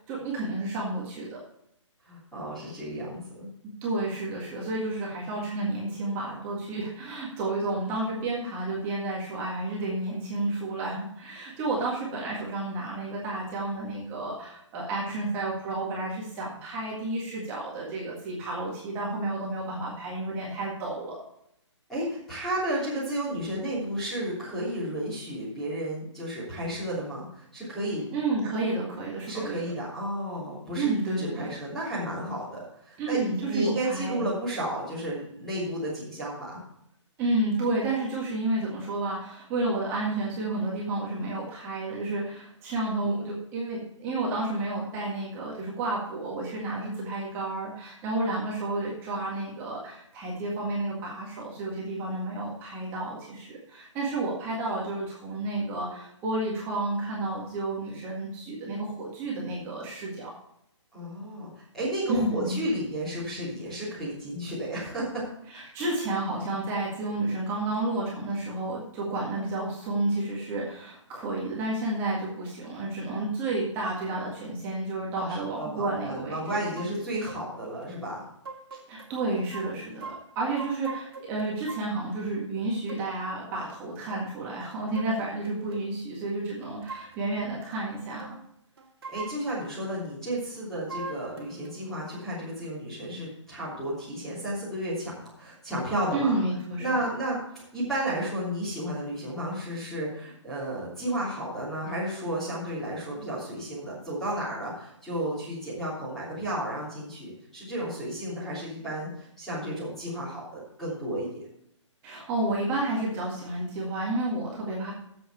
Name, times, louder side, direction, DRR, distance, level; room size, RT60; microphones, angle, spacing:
voice 1, 0.1-1.4 3.8-21.2 28.1-29.6 30.8-31.5 33.0-34.3 37.2-60.3 62.1-62.6 65.5-76.8 78.9-88.4 96.1-97.0 112.0-114.9, right 2 dB, 15° right, -4 dB, 1.8 m, -31 dB
voice 2, 2.0-3.5 21.9-28.1 29.3-36.6 60.9-65.2 65.8-65.9 75.2-78.2 89.1-95.1 95.4-96.3 96.8-111.3, right 1 dB, ahead, -10 dB, 3.1 m, -32 dB
sound 1, 76.5-77.0 77.2-77.4 77.8-77.9 78.4-79.1 79.5-82.0 82.9-83.1 83.6-83.8 84.1-84.3 84.7-85.9 86.6-87.3 87.7-87.9 88.2-88.4 88.8-89.9 90.9-91.8 92.1-92.3, right 4 dB, 50° right, 2.1 m, -42 dB
7.6 x 7.6 x 6.9 m, 0.76 s
hypercardioid pair, 170°, 16 cm